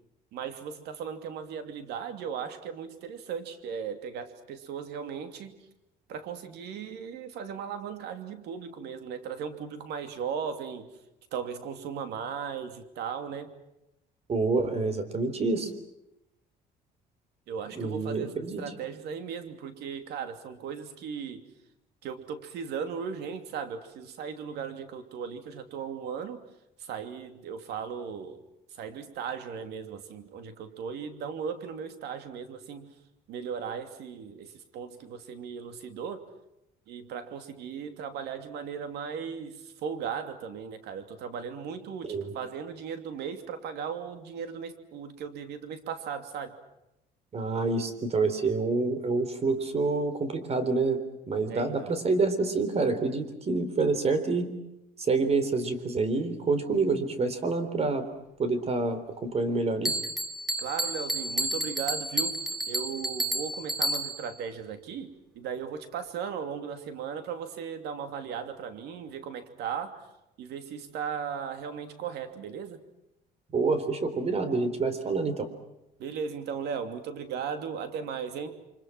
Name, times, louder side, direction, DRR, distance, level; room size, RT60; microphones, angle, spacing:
voice 1, 0.3-5.6 6.1-10.9 11.3-13.5 17.5-21.4 22.0-26.4 26.8-28.4 28.7-32.9 33.3-36.2 36.9-46.6 51.5-51.9 60.6-70.1 70.4-72.8 76.0-78.6, right 7 dB, 80° right, 8 dB, 2.8 m, -37 dB
voice 2, 14.3-15.7 17.8-18.6 42.0-42.3 47.3-51.0 51.3-54.6 55.0-58.1 58.4-60.0 73.5-75.5, right 3 dB, 40° right, 10 dB, 3.9 m, -27 dB
Bell, 59.8-64.4, right 1 dB, ahead, 2.1 m, -31 dB
30.0 x 25.0 x 6.0 m, 0.88 s
cardioid pair, 110°, 17 cm